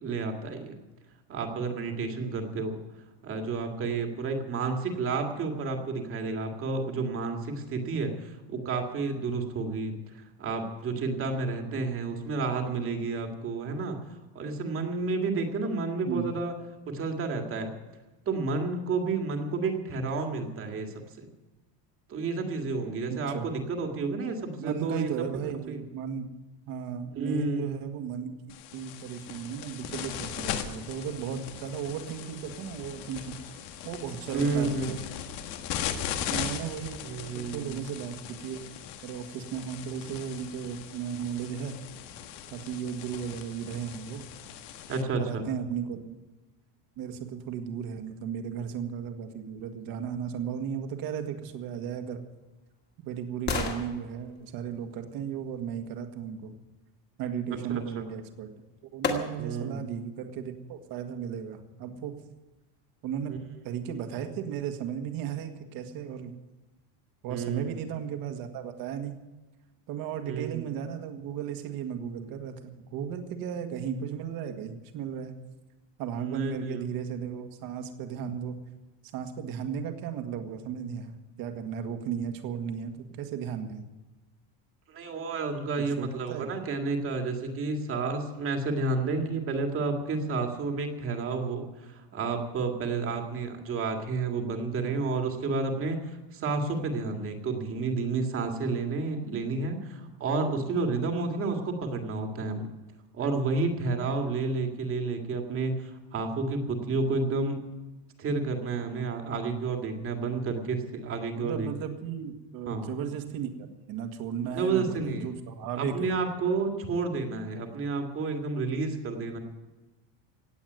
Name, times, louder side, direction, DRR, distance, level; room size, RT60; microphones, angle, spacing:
voice 1, 0.0-0.8 1.3-2.8 3.2-14.0 14.3-16.5 16.9-17.7 18.3-21.3 22.1-25.1 25.7-25.8 27.2-27.6 34.3-34.9 37.0-37.8 44.9-45.5 57.5-57.6 58.0-58.1 59.4-59.9 63.3-63.4 67.3-67.7 70.3-70.7 76.2-76.8 84.9-91.6 91.9-102.7 103.1-107.6 108.2-111.7 112.7-112.8 114.5-115.3 115.7-119.4, right 3 dB, 25° right, 4 dB, 2.1 m, -30 dB
voice 2, 16.0-16.4 23.1-23.5 24.6-26.3 26.7-28.3 28.7-33.6 33.8-35.0 36.3-37.0 37.3-38.6 39.0-41.8 42.5-44.2 45.2-46.2 47.0-52.2 53.1-56.5 57.2-58.5 58.8-62.1 63.0-63.4 63.6-66.4 67.2-69.1 69.9-75.3 76.0-78.6 79.1-83.8 86.0-86.5 111.4-116.1, right 8 dB, 45° right, 7 dB, 1.8 m, -35 dB
sound 1, 28.5-45.0, left 9 dB, 80° left, 1.8 m, -39 dB
sound 2, 52.0-56.0 58.1-58.2 59.0-59.7 60.2-60.3, left 4 dB, 20° left, 2.0 m, -36 dB
17.5 x 8.4 x 9.3 m, 1.1 s
cardioid pair, 170°, 49 cm